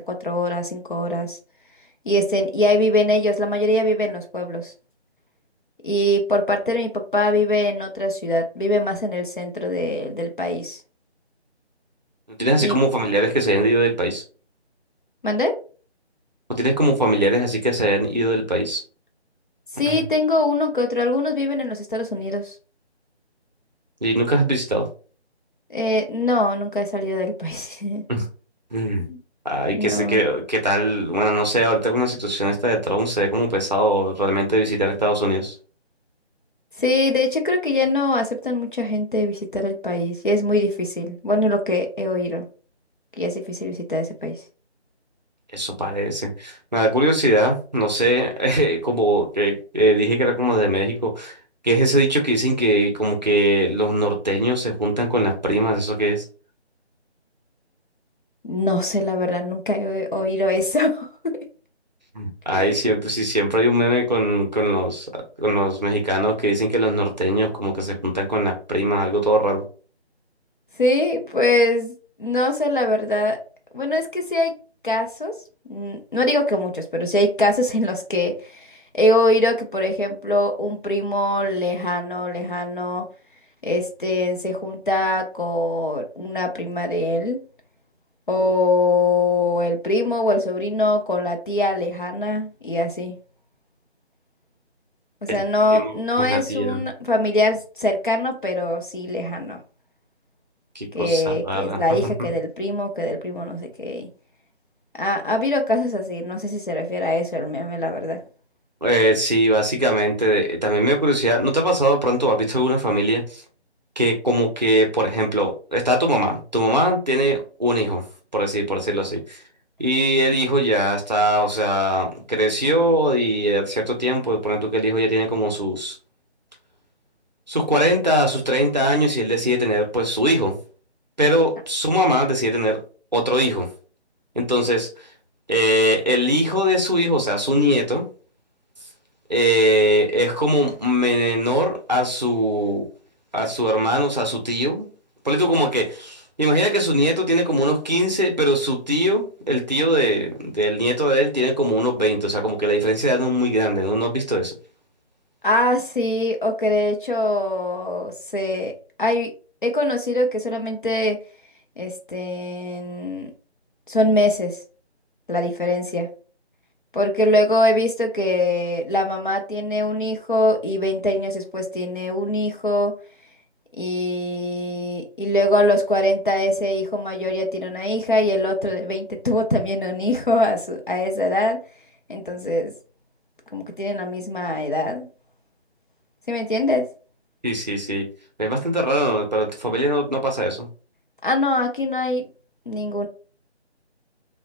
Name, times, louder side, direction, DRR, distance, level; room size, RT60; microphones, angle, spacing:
voice 1, 0.0-1.4 2.1-4.7 5.8-10.8 12.6-12.8 15.2-15.5 19.8-22.5 25.7-28.0 29.1-29.2 29.7-30.2 36.8-42.5 43.2-44.3 58.4-61.4 62.5-62.8 70.8-71.9 72.2-73.4 73.7-74.5 74.8-75.3 75.7-83.0 83.6-87.4 88.3-93.2 95.2-99.6 100.9-104.1 105.0-108.2 155.4-158.7 159.0-159.3 159.6-161.2 161.8-163.3 163.9-164.6 165.3-166.1 166.9-172.9 173.8-181.6 182.1-182.7 183.5-185.1 186.3-186.8 191.2-192.2 192.7-193.1, left 1 dB, 50° left, 3 dB, 0.5 m, -22 dB
voice 2, 12.4-14.2 16.5-18.8 19.9-20.0 24.0-24.9 28.1-28.2 28.7-29.1 29.4-35.5 45.5-51.3 51.6-56.2 62.1-65.1 65.4-69.6 95.7-95.9 96.2-96.8 100.8-101.8 108.8-113.4 114.0-118.0 118.3-119.4 119.8-125.9 127.5-130.6 131.2-132.8 133.1-133.7 134.4-134.9 135.5-138.1 139.3-142.9 143.3-144.8 145.2-154.5 187.4-188.0 188.4-190.7, equal, 40° right, 2 dB, 0.5 m, -21 dB
3.0 x 2.1 x 2.6 m, 0.37 s
figure-of-eight pair, 160°, 34 cm